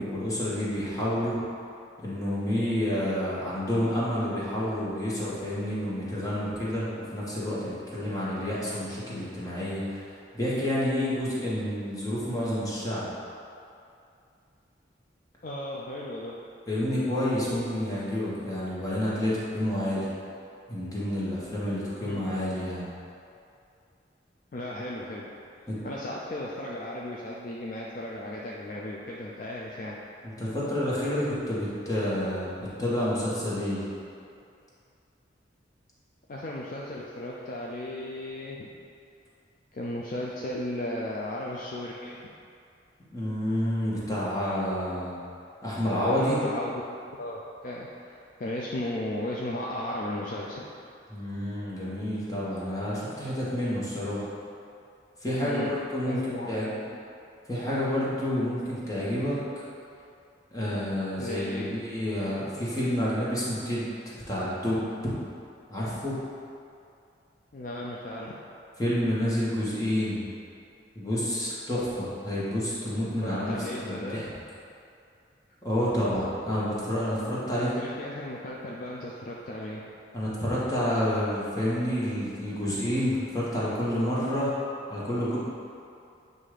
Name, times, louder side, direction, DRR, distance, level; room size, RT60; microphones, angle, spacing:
voice 1, 0.0-1.4 2.0-10.0 10.3-13.1 16.7-20.1 20.7-22.8 25.7-25.8 30.4-33.9 43.1-45.1 45.6-46.4 51.1-54.2 55.2-56.2 56.5-56.8 57.5-59.4 60.5-63.9 64.3-65.1 65.7-66.2 68.8-70.3 70.9-73.5 73.8-74.3 75.6-77.7 80.1-84.5 84.9-85.4, equal, 20° left, -8 dB, 1.2 m, -29 dB
voice 2, 15.4-16.4 22.0-22.2 24.5-25.3 25.6-30.0 36.3-38.7 39.7-42.3 46.1-46.8 47.1-50.6 55.4-55.8 56.1-56.5 61.2-61.8 67.5-68.4 73.2-74.2 77.5-79.9, left 1 dB, 45° left, -4 dB, 0.4 m, -35 dB
7.5 x 2.6 x 4.9 m, 2.5 s
head